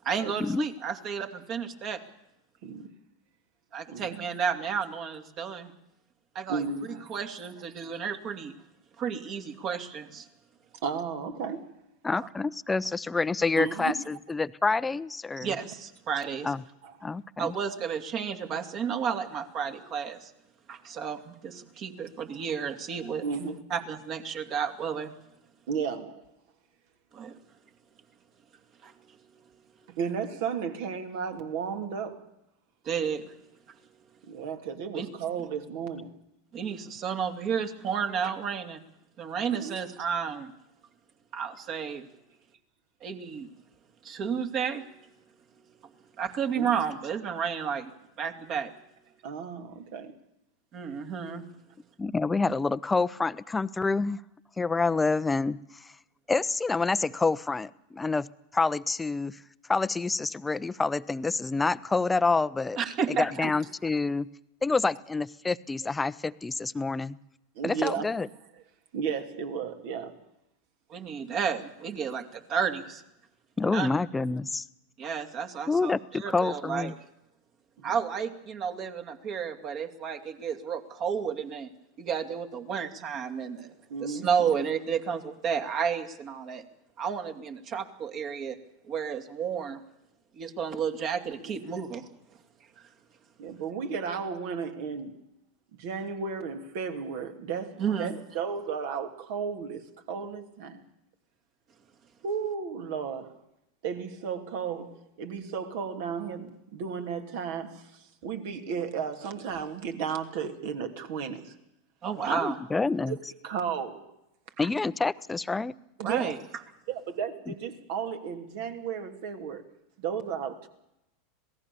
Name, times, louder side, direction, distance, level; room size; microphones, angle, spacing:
voice 1, 0.0-2.0 3.7-5.7 6.3-6.6 7.1-8.5 9.0-10.3 12.2-12.3 15.4-16.5 17.4-20.3 20.7-23.2 23.7-25.1 27.1-27.4 28.8-29.5 29.8-29.9 32.8-33.4 34.9-35.1 36.5-38.8 39.2-40.5 41.3-42.1 43.0-43.5 44.0-44.9 45.8-45.9 46.2-47.9 48.2-48.7 50.7-51.4 62.8-63.5 70.9-73.0 73.7-73.9 75.0-76.9 77.8-81.7 82.0-83.7 84.0-86.6 87.0-88.6 88.9-89.8 90.4-92.1 97.8-98.1 112.0-112.5 116.0-116.4, right 7 dB, 40° right, 2.7 m, -32 dB
voice 2, 3.9-4.2 6.5-7.1 10.8-11.7 13.6-14.0 16.8-16.9 23.2-23.6 25.7-26.2 30.0-32.3 34.2-36.1 39.6-39.9 46.5-46.7 49.2-50.2 63.4-63.5 67.5-68.1 68.9-70.2 74.2-74.4 83.9-84.4 93.4-95.2 95.8-100.8 102.2-103.4 103.8-111.5 112.2-112.4 113.1-113.2 113.4-114.1 116.0-116.4 116.9-119.6 120.0-120.7, right 6 dB, 60° right, 2.9 m, -34 dB
voice 3, 12.0-15.5 16.4-16.6 17.0-17.5 52.0-54.2 54.6-55.9 56.3-58.3 58.5-59.4 59.7-62.8 63.1-64.3 64.6-67.2 67.6-68.3 73.6-74.6 75.7-76.9 112.3-113.2 114.6-115.8 117.5-117.6, left 3 dB, 15° left, 0.8 m, -28 dB
27.0 x 18.5 x 7.0 m
hypercardioid pair, 90°, 0 cm